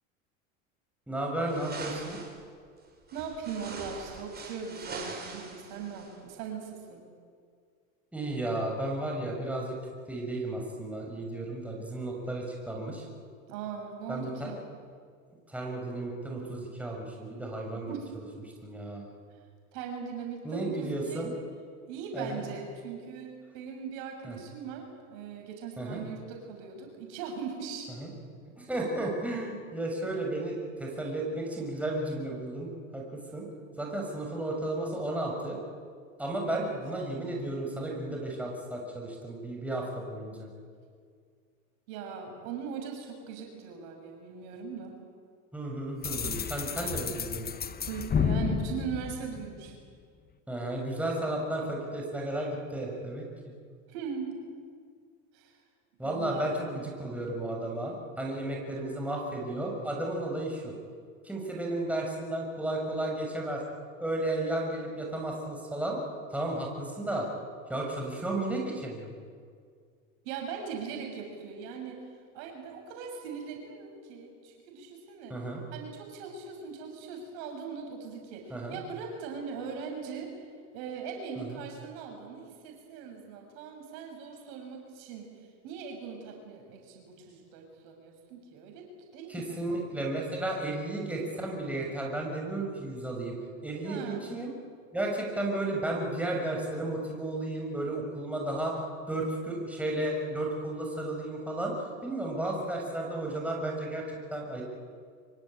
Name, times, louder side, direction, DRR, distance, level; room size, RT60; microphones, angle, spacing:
voice 1, 1.1-2.2 8.1-9.8 10.1-13.0 14.1-14.5 15.5-17.9 18.6-19.1 20.4-21.3 22.1-22.4 24.2-24.4 25.8-26.0 28.0-28.1 28.6-33.5 33.8-35.6 36.2-40.5 45.5-47.5 50.5-53.2 56.0-60.7 61.2-63.6 64.0-66.0 66.3-67.3 67.7-69.1 75.3-75.6 78.5-78.8 81.4-81.6 89.3-93.3 93.6-94.5 94.9-98.8 99.1-104.0 104.3-104.6, right 1 dB, 5° right, -1 dB, 6.7 m, -33 dB
sound 1, 1.5-2.4 3.1-6.1, right 4 dB, 25° right, 6.6 m, -42 dB
voice 2, 3.1-7.0 13.5-14.6 17.7-18.1 19.7-21.3 21.9-27.9 36.5-36.7 41.9-45.0 47.9-49.8 53.9-54.3 55.3-55.6 56.0-56.6 70.2-72.0 72.3-75.4 75.7-80.3 80.7-88.9 89.1-89.7 93.8-94.3, right 6 dB, 60° right, 3 dB, 7.0 m, -40 dB
sound 2, 46.0-49.9, left 7 dB, 25° left, 1.4 m, -31 dB
25.0 x 23.5 x 9.1 m, 2.1 s
hypercardioid pair, 100°, 41 cm